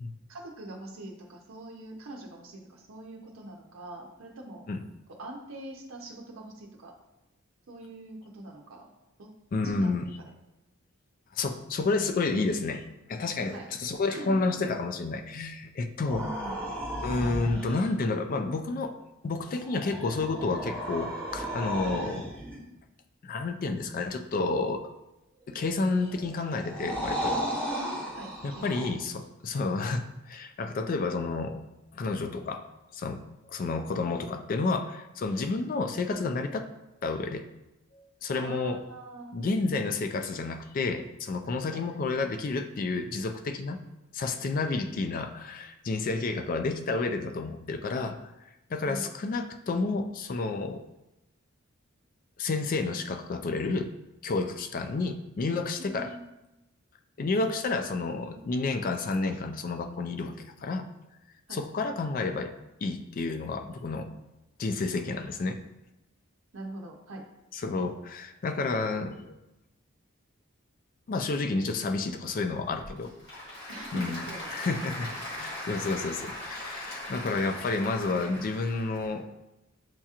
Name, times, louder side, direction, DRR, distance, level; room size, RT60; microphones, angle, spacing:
voice 1, 0.3-4.6 5.2-6.9 7.7-8.9 9.2-9.3 9.6-10.1 13.5-13.7 14.1-14.5 16.0-16.7 28.1-28.8 38.3-39.3 41.7-42.0 48.8-49.2 55.8-56.3 57.7-58.5 61.5-61.6 66.5-67.2 73.7-74.8, right 2 dB, 70° right, 0 dB, 0.6 m, -43 dB
voice 2, 9.5-10.1 11.3-12.8 13.1-16.2 17.0-19.0 19.2-22.3 23.2-24.8 25.5-27.4 28.4-31.6 31.9-32.7 32.9-33.2 33.5-36.7 37.0-37.5 37.9-38.8 39.3-43.8 44.1-48.2 48.7-50.9 52.4-53.9 54.2-56.2 57.2-60.9 61.5-62.5 62.8-64.1 64.6-65.6 67.5-69.3 71.1-73.1 73.9-74.2 74.5-79.3, left 3 dB, 40° left, 8 dB, 0.3 m, -30 dB
sound 1, 16.1-17.9 19.5-22.6 25.5-28.9, equal, 10° left, 0.9 m, -35 dB
Applause / Crowd, 72.6-79.1, left 1 dB, 55° left, 1.4 m, -40 dB
7.5 x 2.8 x 2.4 m, 0.95 s
head